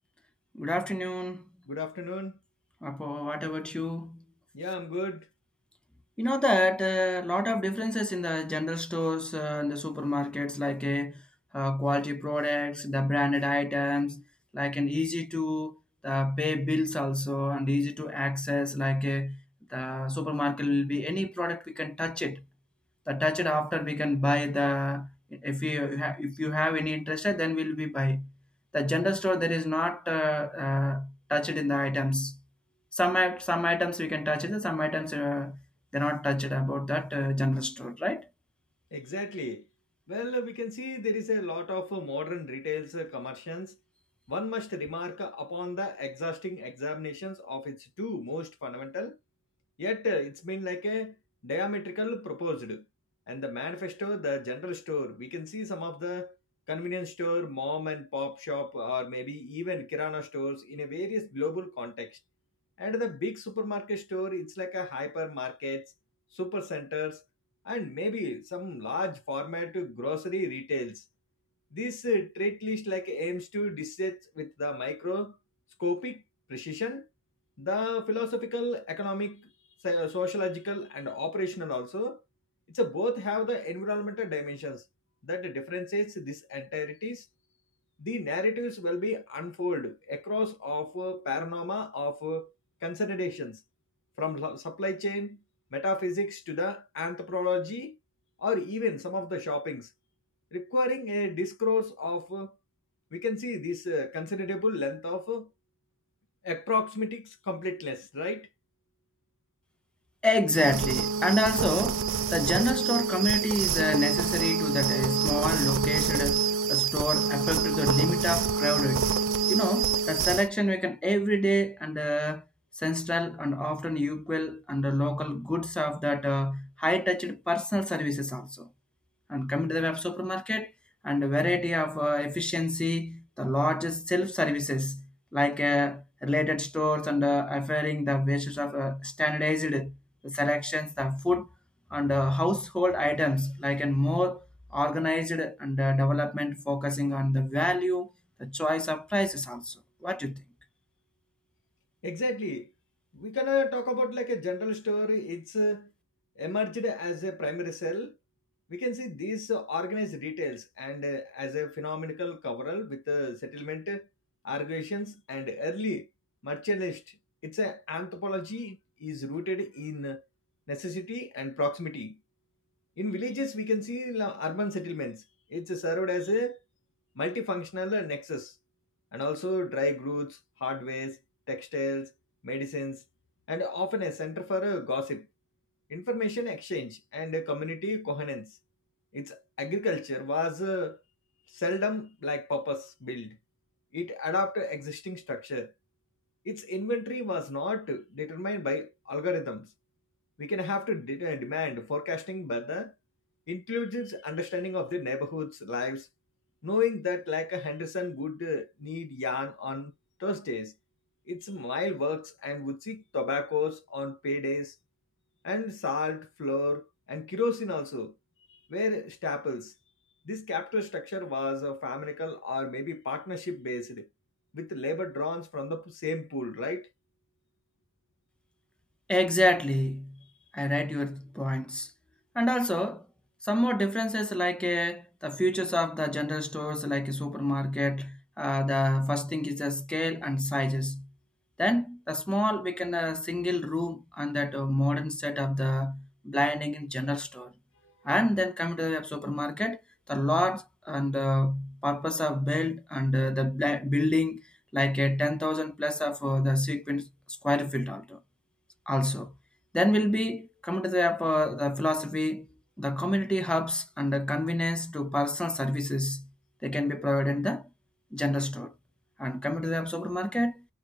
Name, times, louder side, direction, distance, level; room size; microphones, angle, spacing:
voice 1, 0.5-1.4 2.8-4.2 6.2-11.2 11.5-14.2 14.5-15.8 16.0-19.4 19.7-22.4 23.1-28.3 28.7-32.4 32.9-35.6 35.9-38.3 110.2-119.1 119.5-122.4 122.8-128.7 129.3-130.7 131.0-135.1 135.3-140.0 140.2-141.5 141.9-144.4 144.7-148.1 148.4-149.7 150.0-150.4 229.1-230.2 230.5-231.9 232.4-233.1 233.4-241.1 241.6-247.5 248.0-249.8 250.1-254.4 254.7-257.1 257.4-258.2 258.9-259.3 259.7-262.5 262.8-266.3 266.6-267.6 268.1-268.7 269.2-270.6, left 1 dB, 5° left, 0.4 m, -28 dB
voice 2, 1.7-2.4 4.5-5.2 38.9-39.6 40.1-43.7 44.3-49.2 49.8-51.2 51.4-52.8 53.3-56.3 56.7-62.2 62.8-65.9 66.3-67.2 67.6-71.0 71.7-75.3 75.8-76.2 76.5-77.1 77.6-79.5 79.8-82.2 82.7-84.8 85.2-87.2 88.0-92.5 92.8-93.6 94.2-95.4 95.7-98.0 98.4-99.9 100.5-102.5 103.1-105.5 106.4-108.5 152.0-152.7 153.1-155.9 156.4-158.1 158.7-164.0 164.4-166.1 166.4-167.0 167.4-170.2 170.7-172.2 173.0-175.2 175.5-176.6 177.2-178.5 179.1-181.2 181.5-182.1 182.4-183.0 183.5-185.3 185.9-188.5 189.1-191.0 191.5-193.4 193.9-195.7 196.4-199.7 200.4-202.9 203.5-206.1 206.6-209.9 210.2-210.7 211.3-214.7 215.4-218.1 218.7-219.7 220.2-224.1 224.5-226.9, left 2 dB, 60° left, 0.7 m, -32 dB
sound 1, 110.5-120.5, right 6 dB, 60° right, 0.4 m, -27 dB
4.6 x 2.6 x 2.4 m
head